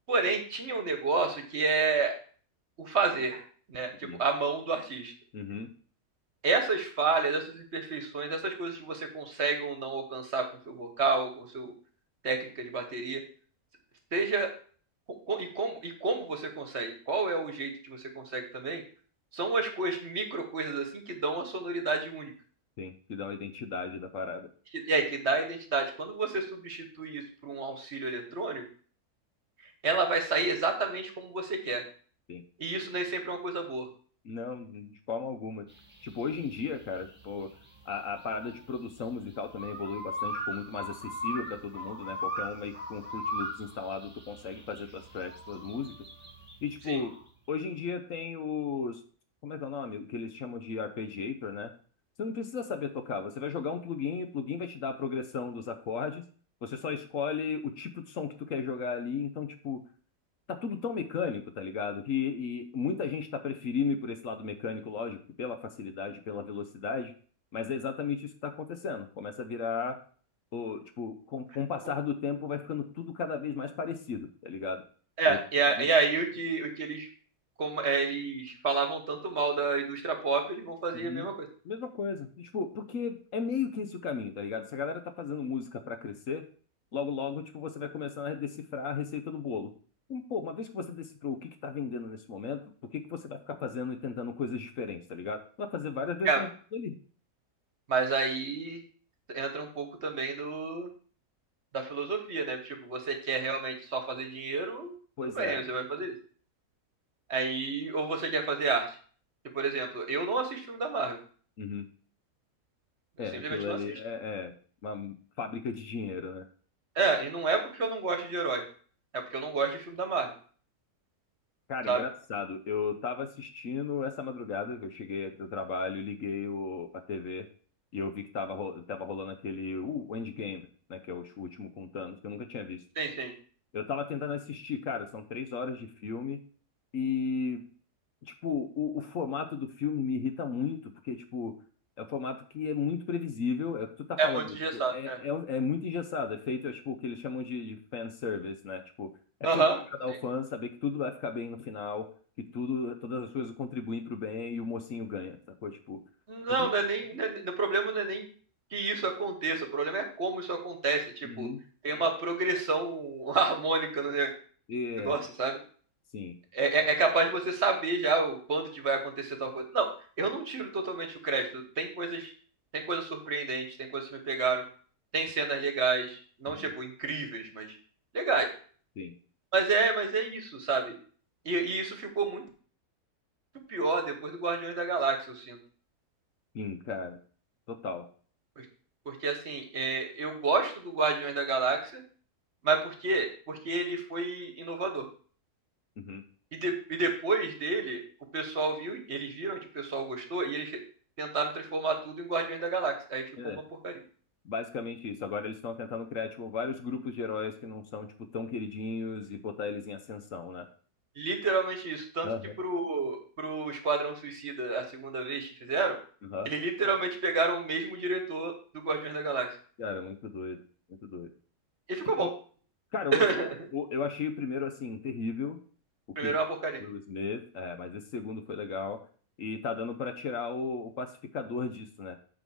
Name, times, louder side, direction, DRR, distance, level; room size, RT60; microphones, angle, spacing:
voice 1, 0.1-2.1 2.8-3.4 3.7-5.1 6.4-11.7 12.2-13.2 14.1-14.5 15.3-18.8 19.3-22.3 24.7-28.6 29.8-31.8 32.6-33.9 46.9-47.0 75.2-77.1 77.6-81.5 96.2-96.4 97.9-98.8 99.3-100.9 101.7-104.9 105.2-106.1 107.3-108.9 109.5-111.2 113.3-113.8 117.0-118.6 119.1-120.3 121.9-122.0 133.0-133.3 144.2-145.2 149.4-149.8 156.3-158.3 158.7-161.5 161.8-164.3 165.0-165.6 166.5-169.9 170.2-172.3 172.7-174.6 175.1-177.8 178.1-178.5 179.5-180.9 181.4-182.4 183.7-185.6 188.6-188.7 189.1-192.0 192.6-195.1 196.5-198.0 198.3-200.8 201.2-203.9 211.2-212.3 212.6-216.0 216.4-219.5 221.9-222.3 223.1-223.6 226.2-226.8, right 3 dB, 50° right, 5 dB, 1.3 m, -30 dB
voice 2, 5.3-5.7 22.8-24.5 32.3-32.4 34.2-35.6 36.0-37.5 37.9-45.9 46.6-47.1 47.5-49.0 49.4-51.7 52.2-56.2 56.6-59.8 60.5-67.1 67.5-70.0 70.5-74.8 75.2-75.4 75.8-75.9 80.9-81.3 81.6-86.4 86.9-89.7 90.1-92.6 92.9-96.9 105.2-105.6 111.6-111.9 113.2-114.5 114.8-116.5 121.7-127.5 127.9-132.8 133.7-136.4 136.9-137.6 138.2-141.5 142.0-149.1 149.4-149.6 150.0-152.1 152.4-156.0 156.5-156.7 161.2-161.6 164.7-165.1 166.1-166.4 176.5-176.7 179.0-179.1 186.5-187.2 187.7-188.1 196.0-196.2 203.4-203.6 204.4-208.1 208.3-210.7 212.2-212.6 216.2-216.5 219.8-220.6 221.0-221.3 222.2-222.3 222.9-223.2 223.7-225.6 226.2-226.3 226.8-229.0 229.4-232.2, left 5 dB, 65° left, 8 dB, 1.1 m, -35 dB
sound 1, 35.8-47.2, equal, 5° right, 1.3 m, -39 dB
8.6 x 3.8 x 6.3 m, 0.43 s
omnidirectional pair, 1.6 m